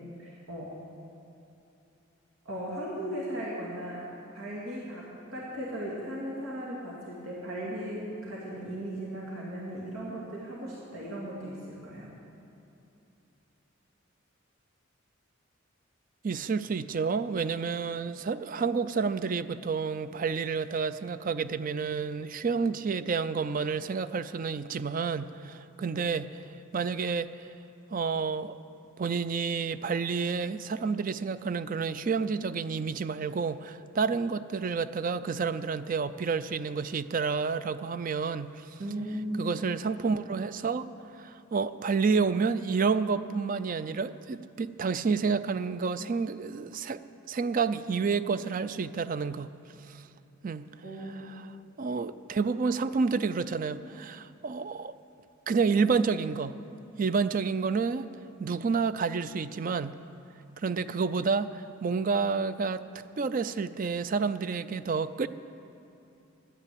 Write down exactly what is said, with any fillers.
어, 어, 한국에 살거나 발리 바깥에서 사는 사람이 봤을 때 발리 가지는 이미지나 가면은 이런 것들 하고 싶다 이런 것도 있을까요? 있을 수 있죠. 왜냐면 사- 한국 사람들이 보통 발리를 갖다가 생각하게 되면은 휴양지에 대한 것만을 생각할 수는 있지만, 근데 만약에 어 본인이 발리에 사람들이 생각하는 그런 휴양지적인 이미지 말고 다른 것들을 갖다가 그 사람들한테 어필할 수 있는 것이 있다라고 하면 음, 그것을 상품으로 해서 어, 발리에 오면 이런 것뿐만이 아니라 당신이 생각하는 거 생각, 생각 이외의 것을 할 수 있다라는 거. 음. 오, 어, 대부분 상품들이 그렇잖아요. 어, 그냥 일반적인 거. 일반적인 거는 누구나 가질 수 있지만 그런데 그거보다 뭔가가 특별했을 때 사람들에게 더 끌,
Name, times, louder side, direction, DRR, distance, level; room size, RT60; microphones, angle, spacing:
voice 1, 0.2-0.8 2.4-4.1 4.3-12.1 38.8-39.6 50.8-51.3, right 1 dB, 90° right, -5 dB, 2.3 m, -37 dB
voice 2, 16.2-26.4 26.7-27.5 27.9-28.6 29.0-38.8 39.4-40.9 41.1-47.0 47.3-49.5 49.9-50.0 50.4-50.7 51.4-51.5 51.8-54.9 55.5-56.6 57.0-58.1 58.4-60.0 60.6-62.8 63.2-65.3, right 5 dB, 40° right, 13 dB, 0.4 m, -29 dB
11.5 x 9.9 x 8.4 m, 2.8 s
head